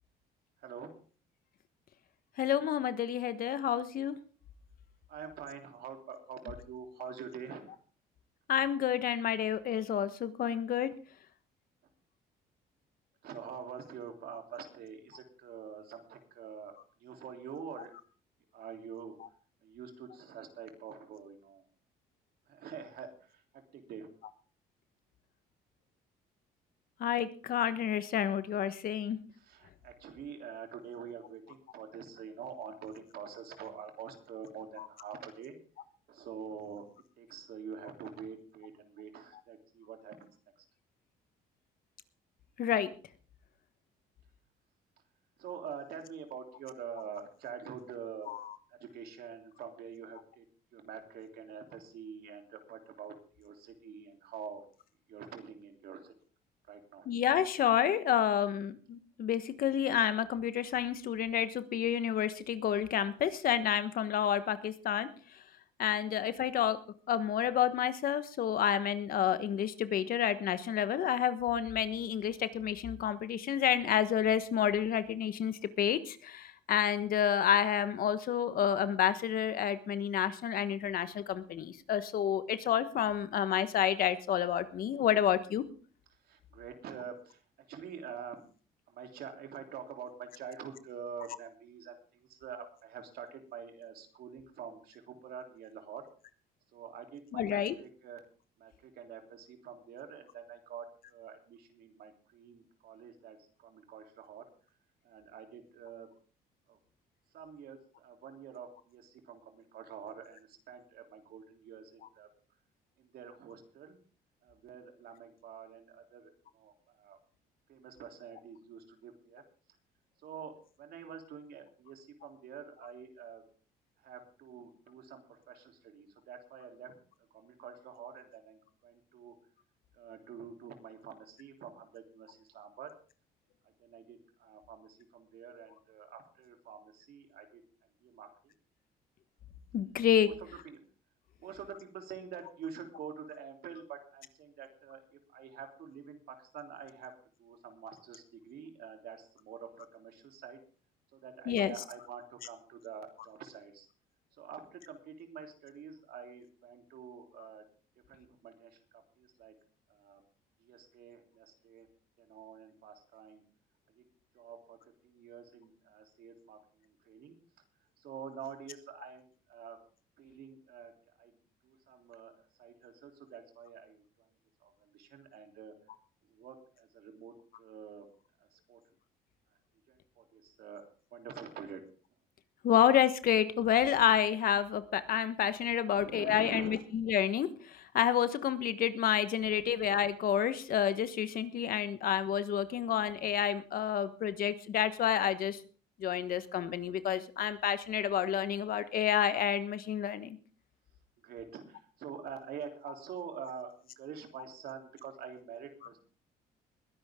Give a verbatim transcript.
Hello, Hello, Muhammad Ali Haider. How's you? I am fine. How, how about you? How's your day? I'm good, and my day is also going good. So, how was your uh, first day? Is it uh, something uh, new for you, or are you used to such type of uh, you know hectic day? I can't understand what you are saying. Actually, uh, today we are waiting for this uh, you know onboarding process for almost uh, more than half a day. So it takes uh, you have to wait, wait, and wait. Let's see what happens next. Right. So, uh, tell me about your uh, childhood uh, education, from where you have did your matric and F S C, and what about your city and how you're feeling in your city right now. Yeah, sure. Um, basically, I'm a computer science student at Superior University Gold Campus, and I'm from Lahore, Pakistan. And uh, if I talk uh, more about myself, so I am an uh, English debater at national level. I have won many English declamation competitions and as well as Model United Nations debates. And uh, I am also uh, ambassador at many national and international companies. Uh, so it's all from uh, my side. It's all about me. What about you? Great. Uh, actually, um, my chi- if I talk about my childhood uh, memories and things, uh, I have started my uh, schooling from Sheikhupura near Lahore. So I did my All right. matric, uh, matric and F S C from there, and then I got uh, admission in my dream college, that's Government College Lahore, and I did uh, uh, some years, uh, one year of B S c from Government College Lahore, and spent uh, my golden years in the in their hostel, uh, where Lama Iqbal and other you know uh, famous personalities used to live there. So when I was doing a B S c from there, I uh, have to do some professional studies. So that's why I left uh, Government College Lahore, and then I went to uh, to do my pharmacy from Hamdard University Islamabad. Uh, then I did uh, pharmacy from there, and uh, after pharmacy, I did M B A marketing. Most Great. of the people, most of the people saying that you should go to the M Phil, but I'm saying that uh, if I have to live in Pakistan, I have to do some master's degree. Uh, that's more of a commercial side, so that I ca- Yes. I want to come to the job sites. So after completing my studies, I went to uh, different multinational companies like uh, G S K, Nestle, Danone, and Fast Time. I did job for fifteen years in uh, sales, marketing, and training. So nowadays I'm uh, feeling uh, I do some uh, side hustle, so that's why I joined this organization and uh, work as a remote uh, uh, support uh, agent for this uh, wonderful project. Wow, that's great. Well, I have a pa- I'm passionate about A I and machine learning. I have also completed my generative A I course uh, just recently, and I was working on A I uh, projects. That's why I just joined this company because I'm passionate about learning about A I and machine learning. Great. So uh, I had also uh, encouraged my son because I am married person.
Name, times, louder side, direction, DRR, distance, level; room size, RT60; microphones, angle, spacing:
voice 1, 0.6-0.9 5.1-7.8 13.2-17.9 18.5-19.2 19.6-21.6 22.5-24.1 29.4-35.6 36.1-36.9 37.2-40.6 45.4-48.3 48.7-50.4 50.7-54.6 55.1-56.1 56.7-57.1 86.2-87.4 87.7-88.4 88.9-96.0 96.7-98.2 98.6-104.4 105.0-106.1 106.7-106.8 107.3-112.3 113.0-114.0 114.4-117.2 117.7-119.4 120.2-120.5 120.8-123.4 124.0-126.9 127.3-129.3 129.9-132.9 133.8-137.6 138.0-138.5 140.2-140.3 140.6-140.8 141.4-147.1 147.4-150.6 151.1-153.9 154.4-157.6 158.1-159.5 159.9-160.2 160.6-161.9 162.2-163.4 163.9-164.0 164.3-164.8 165.0-167.3 168.0-169.8 170.2-170.9 171.2-171.3 171.6-174.3 174.6-175.7 176.3-178.1 178.4-178.8 179.9-180.8 181.1-181.8 185.8-186.8 189.3-189.6 201.2-206.0, right 7 dB, 65° right, 5 dB, 3.4 m, -47 dB
voice 2, 2.4-4.1 8.5-10.9 27.0-29.2 42.6-42.9 48.3-48.5 57.1-65.1 65.8-66.8 67.1-85.6 97.3-97.7 139.7-140.3 151.5-151.7 182.6-195.6 196.0-200.4, left 10 dB, 60° left, 13 dB, 1.3 m, -29 dB
21.0 x 10.5 x 3.7 m, 0.38 s
cardioid pair, 110°, 17 cm